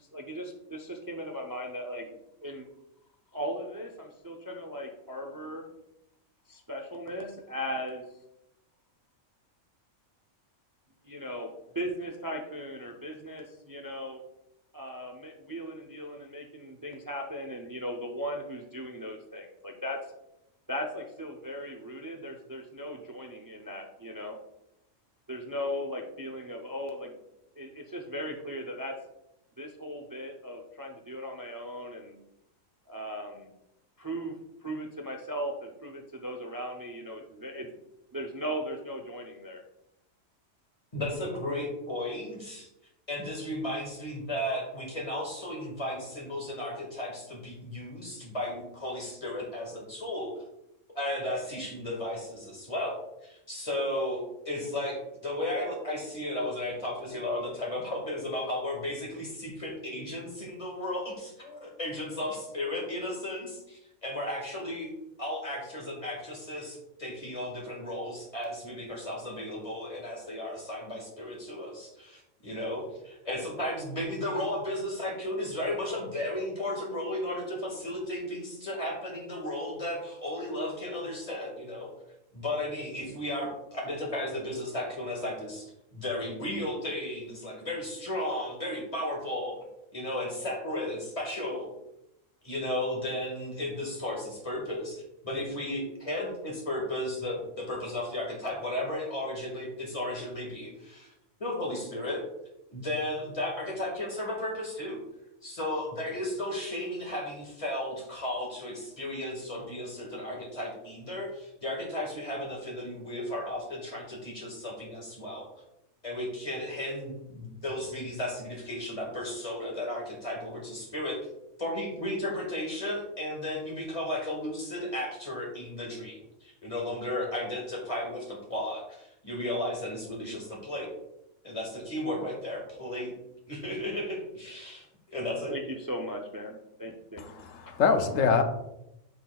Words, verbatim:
like it just, this just came into my mind that like in all of this, I'm still trying to like harbor specialness as, you know, business tycoon or business, you know, uh, wheeling and dealing and making things happen, and you know, the one who's doing those things. Like that's that's like still very rooted. There's there's no joining in that, you know. There's no like feeling of oh like it, it's just very clear that that's this whole bit of trying to do it on my own and um, prove prove it to myself and prove it to those around me. You know, it's, it's, there's no there's no joining there. That's a great point, and this reminds me that we can also invite symbols and archetypes to be used by Holy Spirit as a tool and as teaching devices as well. So it's like the way I, I see it, I was I talk with you all the time about this, about how we're basically secret agents in the world, agents of spirit in a sense, and we're actually all actors and actresses taking on different roles as we make ourselves available and as they are assigned by spirit to us, you know? And sometimes maybe the role of business tycoon is very much a very important role in order to facilitate things to happen in the world that only love can understand, you know? But I mean, if we are identified as the business tycoon as like this very real thing, it's like very strong, very powerful, you know, and separate and special, you know, then it distorts its purpose. But if we hand its purpose, the, the purpose of the archetype, whatever it origin, its origin may be, you know, Holy Spirit, then that archetype can serve a purpose too. So there is no shame in having felt called to experience or be a certain archetype either. The archetypes we have an affinity with are often trying to teach us something as well. And we can hand those meanings, that signification, that persona, that archetype over to spirit for reinterpretation, and then you become like a lucid actor in the dream. You're no longer identified with the plot. You realize that it's really just a play. And that's the key word right there, play. And that's Thank you so much, man. Thank you. That was, yeah,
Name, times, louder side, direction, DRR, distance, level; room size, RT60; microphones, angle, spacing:
voice 1, 0.1-2.1 2.4-2.7 3.3-5.6 6.5-8.0 11.0-11.5 11.7-14.2 14.7-20.1 20.7-24.4 25.3-27.1 27.6-28.9 29.6-32.2 32.9-33.5 34.0-34.3 34.6-37.7 38.1-39.6 135.5-137.2, equal, 35° right, 3 dB, 0.3 m, -37 dB
voice 2, 40.9-42.7 43.1-50.3 50.9-64.9 65.2-81.9 82.3-89.6 89.9-91.7 92.4-101.1 101.4-102.2 102.7-105.0 105.4-115.5 116.0-121.2 121.6-130.9 131.4-133.1 133.5-135.5, left 1 dB, 25° left, -2 dB, 1.8 m, -34 dB
voice 3, 137.2-138.4, left 5 dB, 80° left, 8 dB, 1.0 m, -25 dB
7.9 x 5.8 x 2.3 m, 0.85 s
omnidirectional pair, 1.3 m